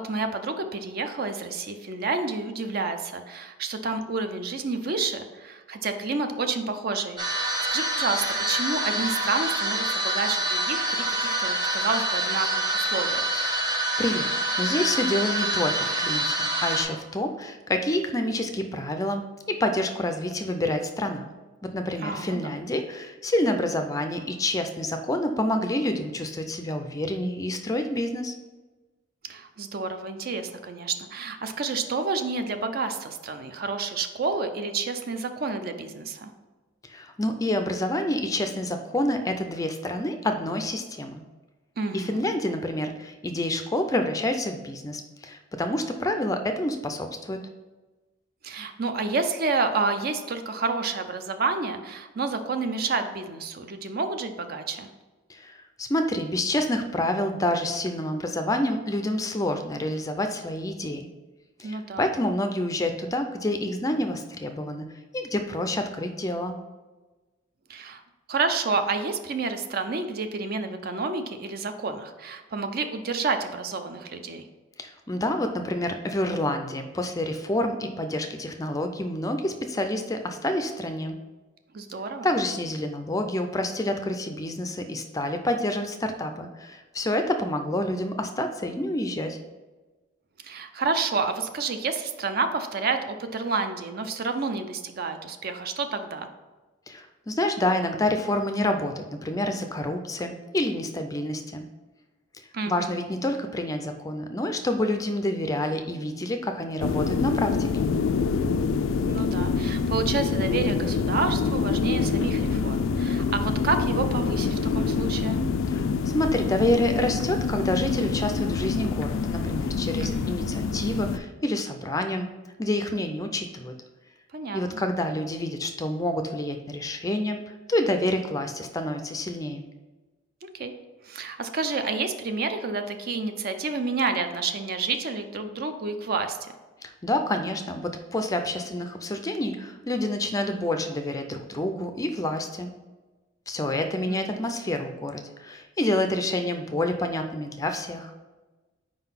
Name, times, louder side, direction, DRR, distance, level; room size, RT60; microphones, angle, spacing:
voice 1, 0.0-13.3 22.0-22.5 29.2-36.3 41.8-42.3 48.4-54.9 61.6-62.2 67.7-68.0 68.3-74.4 81.7-82.3 90.4-96.3 102.5-103.0 109.1-115.4 120.0-120.6 124.3-124.8 130.4-130.7 131.0-136.5 144.1-144.2, right 4 dB, 50° right, 8 dB, 0.5 m, -29 dB
sound 1, 7.2-16.8, right 1 dB, 20° right, 1.0 m, -26 dB
voice 2, 14.6-19.2 19.5-21.3 21.7-28.3 36.9-41.2 41.9-47.4 55.3-61.1 61.6-64.9 65.1-66.6 74.8-81.2 82.2-89.4 96.9-101.7 102.7-107.9 115.7-115.8 116.1-122.3 122.6-123.7 124.5-129.7 137.0-142.7 143.5-148.1, left 1 dB, 15° left, 7 dB, 0.4 m, -28 dB
sound 2, 106.8-121.2, left 5 dB, 85° left, 0.4 m, -26 dB
4.9 x 3.8 x 5.6 m, 1.2 s
head